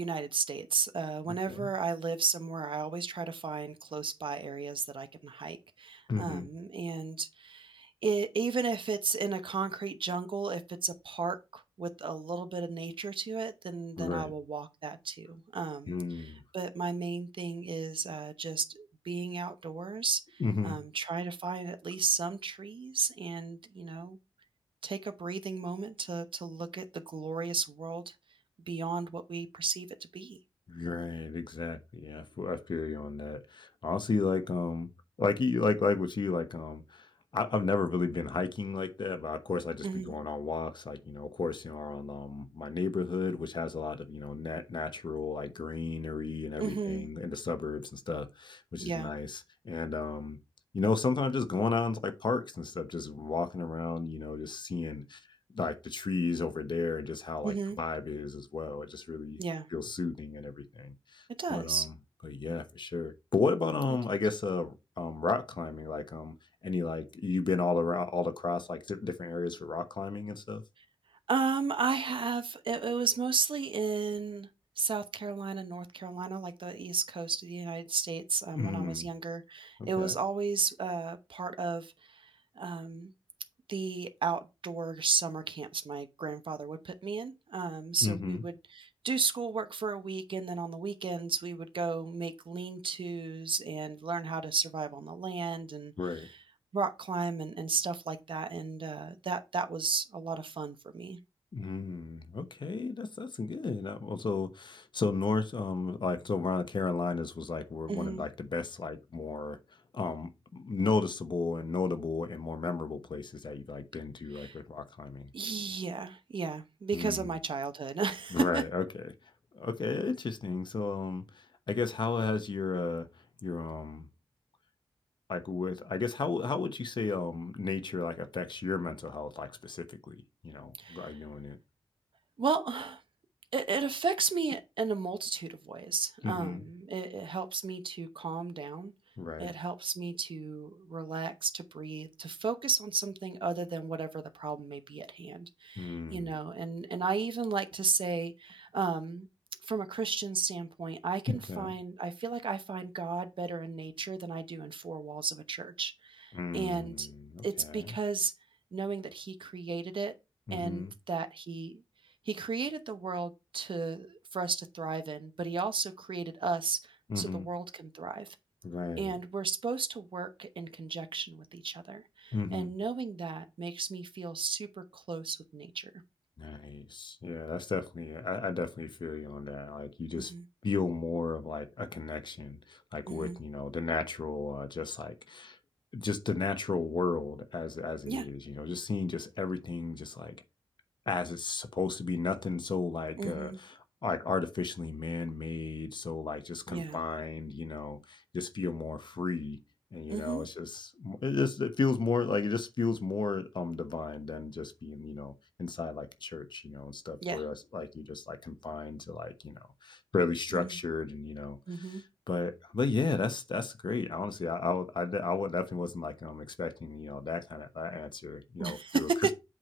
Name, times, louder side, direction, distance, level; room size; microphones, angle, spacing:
voice 1, 0.0-24.2 24.8-28.1 28.7-29.9 30.1-30.4 39.8-40.2 46.6-47.1 48.8-49.1 57.4-57.8 59.4-59.7 61.4-61.9 63.9-64.0 71.3-74.5 74.8-82.3 82.6-83.1 83.7-96.4 96.7-101.2 107.9-108.3 114.3-114.6 115.3-118.6 130.8-131.2 132.4-133.0 133.5-138.9 139.4-149.3 149.6-157.1 157.4-158.3 158.7-160.1 160.5-161.8 162.3-168.4 169.0-175.9 180.1-180.4 183.1-183.4 188.1-188.3 193.2-193.6 196.7-197.0 200.1-200.5 207.2-207.4 210.5-210.8 211.7-212.0 218.6-219.3, right 5 dB, 65° right, 0.9 m, -34 dB
voice 2, 6.1-6.5 14.0-14.3 15.9-16.4 20.4-20.8 30.7-34.9 35.2-50.4 50.7-55.2 55.5-59.4 59.7-61.9 62.2-66.3 66.6-70.6 78.5-79.1 79.8-80.1 88.0-88.4 96.0-96.3 101.5-109.6 109.9-115.3 116.9-117.3 118.3-118.8 119.5-123.1 123.4-124.1 125.3-130.2 130.4-131.6 136.2-136.6 139.2-139.5 145.8-146.3 151.3-151.7 156.3-157.9 160.5-160.9 167.1-167.5 168.6-169.2 172.3-172.7 176.4-180.3 180.6-185.6 185.9-190.3 191.1-193.7 194.0-199.6 199.9-205.3 205.6-219.3, left 4 dB, 55° left, 1.0 m, -34 dB
7.8 x 3.7 x 4.3 m
wide cardioid pair, 85°, 9 cm